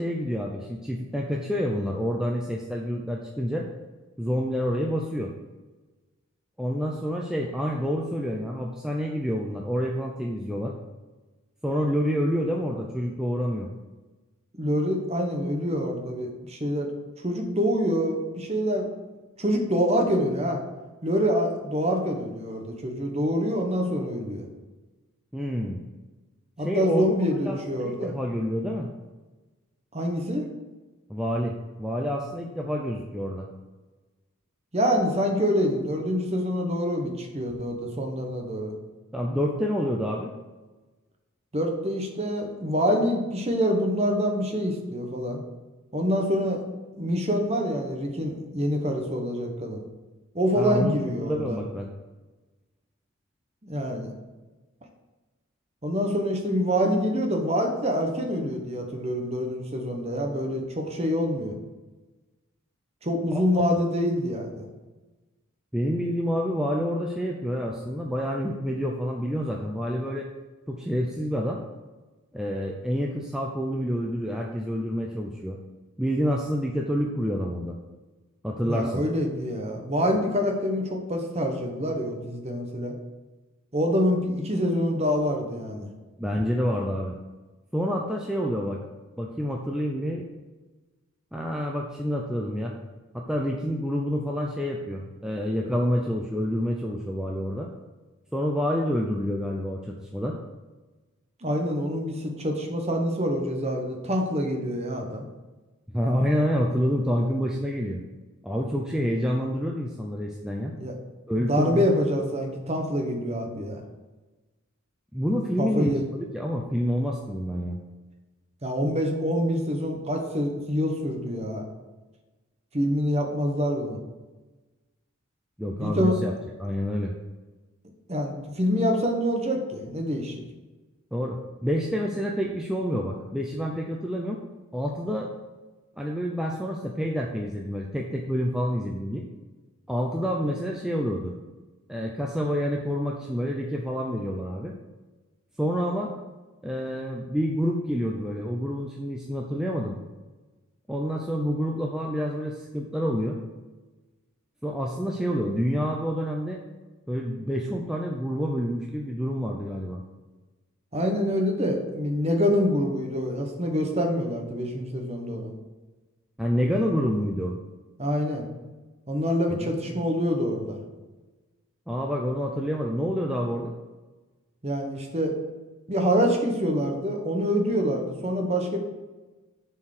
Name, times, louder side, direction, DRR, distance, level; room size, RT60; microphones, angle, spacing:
voice 1, 0.0-3.7 4.2-5.3 6.6-10.7 11.6-13.7 25.3-25.8 26.6-27.2 27.5-28.9 31.1-33.5 39.1-40.3 50.5-51.9 63.3-63.6 65.7-70.3 70.7-71.6 72.3-75.6 76.0-77.8 78.4-79.0 86.2-87.1 87.7-88.8 89.1-90.2 91.3-92.7 93.1-97.7 98.3-100.4 105.9-108.0 108.4-110.8 111.3-111.8 115.1-117.8 125.6-126.3 126.6-127.1 131.1-131.4 131.6-134.4 134.7-135.3 136.0-139.3 139.9-141.3 141.9-144.7 145.6-146.1 146.6-150.0 150.9-153.4 154.6-156.6 157.1-160.0 166.4-167.6 169.5-170.0 171.9-173.7, equal, 5° right, -1 dB, 0.5 m, -28 dB
voice 2, 14.6-16.9 17.2-18.9 19.4-20.6 21.0-24.5 26.6-28.1 29.9-30.4 34.7-38.7 41.5-45.4 45.9-46.6 47.0-49.8 50.3-51.6 53.6-54.1 55.8-61.6 63.0-64.7 78.6-82.9 83.7-85.9 101.4-105.2 110.8-111.0 111.4-113.8 115.6-116.0 118.6-121.7 122.7-124.0 125.8-126.2 128.1-130.3 160.9-165.5 168.0-168.4 169.1-170.8 174.6-175.3 175.9-178.8, equal, 30° right, 3 dB, 1.0 m, -26 dB
7.0 x 4.6 x 6.5 m, 1.2 s
head